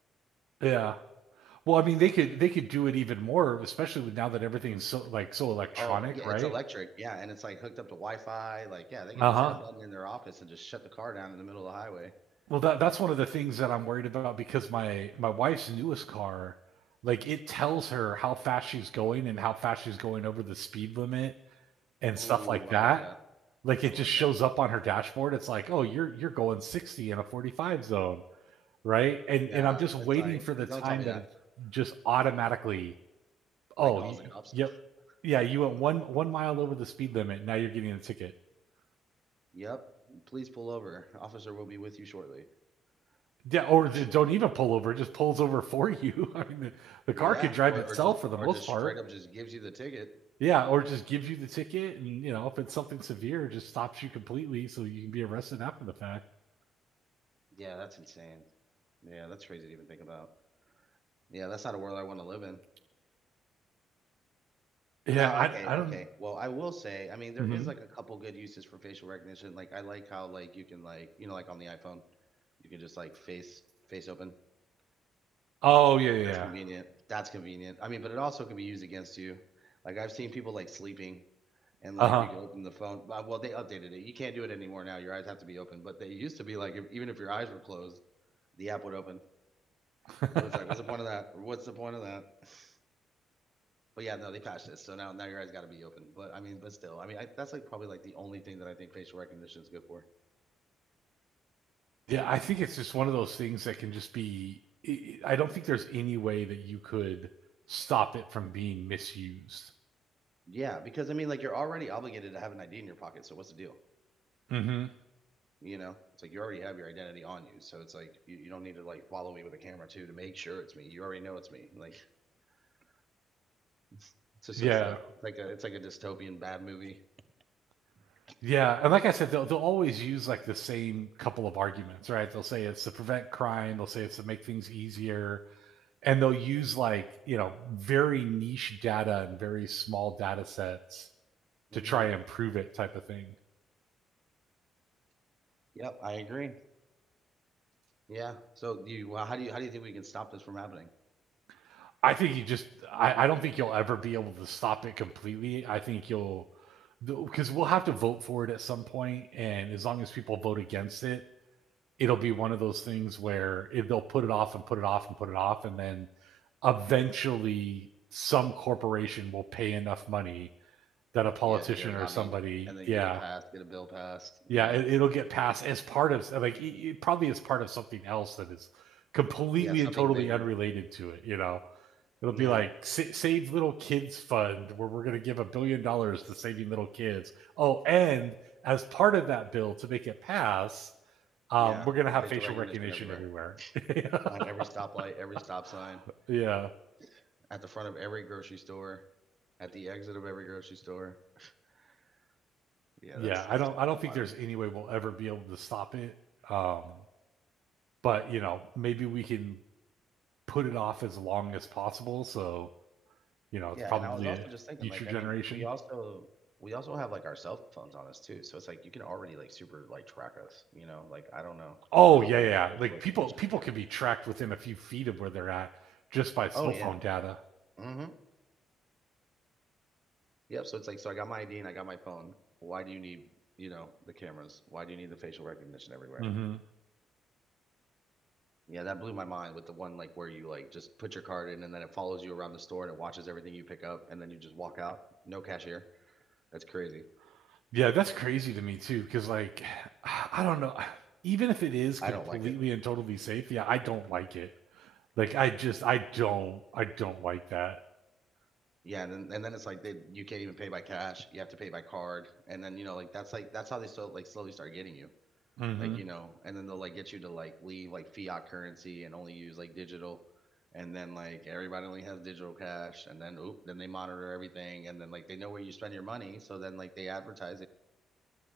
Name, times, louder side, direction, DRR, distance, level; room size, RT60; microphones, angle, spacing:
voice 1, 0.6-1.0 1.4-6.5 9.2-9.6 12.5-16.5 17.0-21.3 22.0-23.0 23.6-28.2 28.8-31.1 31.7-32.9 33.8-34.2 34.5-34.7 35.2-38.3 43.4-48.9 50.4-56.2 65.1-65.9 67.4-67.7 75.6-76.6 82.0-82.3 90.1-90.4 102.1-104.6 104.8-107.2 107.7-109.7 114.5-114.9 124.6-125.0 128.4-135.7 136.0-141.1 141.7-143.3 151.6-161.2 162.0-170.5 171.1-173.2 174.5-181.6 182.2-188.3 188.6-190.9 191.5-193.5 193.9-194.3 196.3-196.7 203.2-206.1 206.4-207.0 208.0-209.6 210.5-212.7 213.5-214.4 214.8-215.6 221.9-227.4 236.2-236.6 247.7-251.0 251.2-252.0 252.3-257.8 265.6-266.0, right 12 dB, 90° right, 10 dB, 0.4 m, -30 dB
voice 2, 5.7-12.1 22.2-23.1 23.9-24.3 29.4-31.2 33.8-34.5 39.5-42.5 43.9-44.0 47.1-50.1 57.5-58.4 59.0-60.3 61.3-62.6 65.1-72.0 72.6-73.6 73.9-74.3 76.4-81.2 81.8-88.0 88.6-89.2 90.4-92.8 94.0-100.0 110.5-113.8 115.6-122.1 123.9-124.1 124.4-125.0 125.2-127.0 141.7-142.1 145.7-146.5 148.1-150.9 171.4-172.3 172.7-174.8 179.6-180.4 182.3-182.6 191.6-191.9 192.2-193.2 193.6-193.8 194.3-196.0 197.0-197.2 197.5-199.0 199.6-202.0 203.0-203.6 204.0-204.3 213.7-216.3 216.6-221.8 222.1-223.6 226.5-227.0 227.8-228.1 230.5-232.3 232.6-233.2 233.6-233.9 234.2-236.3 238.7-245.0 245.2-246.2 246.5-247.0 252.0-252.5 258.8-265.1 265.8-270.2 270.7-277.7, right 4 dB, 35° right, 9 dB, 1.1 m, -42 dB
22.5 x 10.5 x 3.4 m, 1.0 s
cardioid pair, 90°, 0 cm